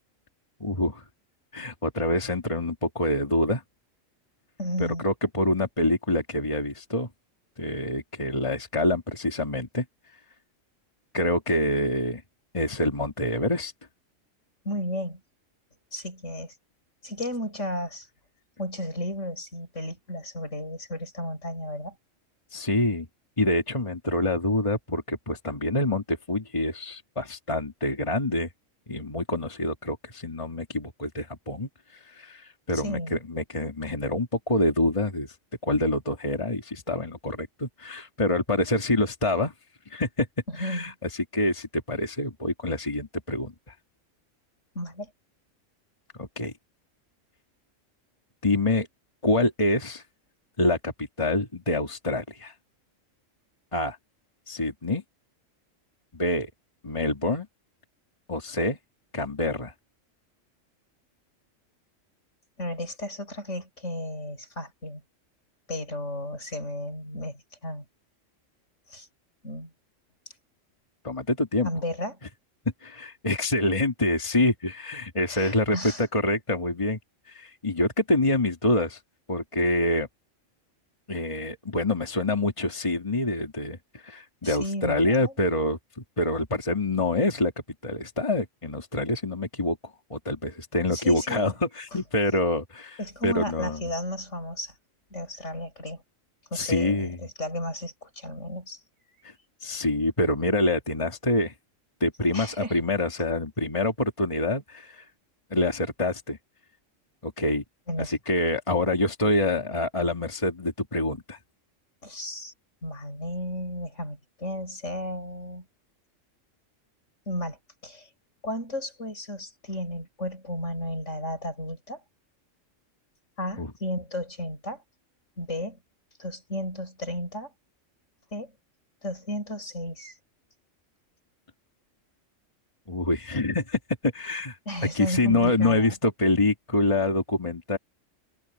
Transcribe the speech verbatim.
Uh, otra vez entro en un poco de duda, pero Mm, creo que por una película que había visto, eh, que la escalan precisamente, creo que es el Monte Everest. muy bien, sí que es. Sí que hay muchas, muchos libros y películas sobre, sobre esta montaña, ¿verdad? Sí, y de hecho me entró la duda porque pues también el Monte Fuji es bastante grande y muy conocido, creo que si no me equivoco es de Japón, pero me, Sí, cre- me, que- me generó un poco de duda de, de cuál de los dos era y si estaba en lo correcto, pero al parecer sí lo estaba. ujú, Así que si te parece, voy con la siguiente pregunta. vale. Ok, dime cuál es la capital de Australia. A, Sydney, B, Melbourne o C, Canberra. A ver, esta es otra que, que es fácil, pero se me mezclan. Mm, Tómate tu tiempo. Canberra, Excelente, sí, esa es la respuesta correcta, muy bien. Y yo que tenía mis dudas, porque, eh, bueno, me suena mucho Sydney de, de, de sí, Australia, ¿verdad? pero, pero al parecer no es la capital. Está en Australia, si no me equivoco, o tal vez esté en lo Sí, equivocado, sí. pero, Es como pero la, la no. ciudad más famosa de Australia, creo. No sé, Sí, es la que más se escucha al menos. sí, pero mira, le atinaste de primas a primeras, o sea, en primera oportunidad le acertaste. Ok, así Menos mal. que ahora yo estoy a, a- a la merced de tu pregunta. Pues, vale, déjame que piense. Vale. ¿Cuántos huesos tiene el cuerpo humano en la edad adulta? A, Uf, ciento ochenta, B, doscientos treinta, C, doscientos seis. uy, aquí Está sí no, no he complicada. visto película, documental,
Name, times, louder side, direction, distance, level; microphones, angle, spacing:
voice 1, 0.6-1.0 1.5-3.6 4.8-7.1 7.6-9.9 11.1-12.2 12.5-13.7 22.5-23.1 23.4-28.5 28.9-31.7 32.1-35.3 35.6-39.5 39.9-40.3 40.6-40.9 41.3-43.7 46.2-46.5 48.4-48.9 49.2-50.0 50.6-52.5 53.7-54.0 54.5-55.0 56.1-56.5 56.8-57.5 58.3-58.8 59.1-59.7 71.0-71.7 72.8-77.0 77.3-79.0 79.3-80.1 81.1-85.8 86.2-87.5 87.8-89.8 90.1-93.0 93.2-93.8 96.5-97.2 99.2-99.3 99.6-101.5 102.0-105.0 105.5-106.4 107.2-107.6 108.0-111.4 123.6-123.7 132.9-134.6 134.9-137.8, left 1 dB, 25° left, 2.3 m, -26 dB
voice 2, 4.6-5.1 14.6-15.2 15.9-16.5 17.0-18.1 18.6-21.9 32.7-33.2 40.5-40.9 44.7-45.1 62.6-65.0 65.7-67.8 68.9-69.1 69.4-69.7 71.6-72.2 75.3-76.0 84.4-85.3 90.9-91.5 91.9-92.0 93.0-94.7 95.1-96.0 96.5-98.8 102.3-102.8 107.9-108.1 112.0-112.5 112.8-115.6 117.3-118.1 118.4-122.0 123.4-124.8 125.4-125.8 126.2-127.5 128.3-128.5 129.0-130.1 134.7-135.9, left 1 dB, 65° left, 8.4 m, -33 dB
omnidirectional pair, 1.3 m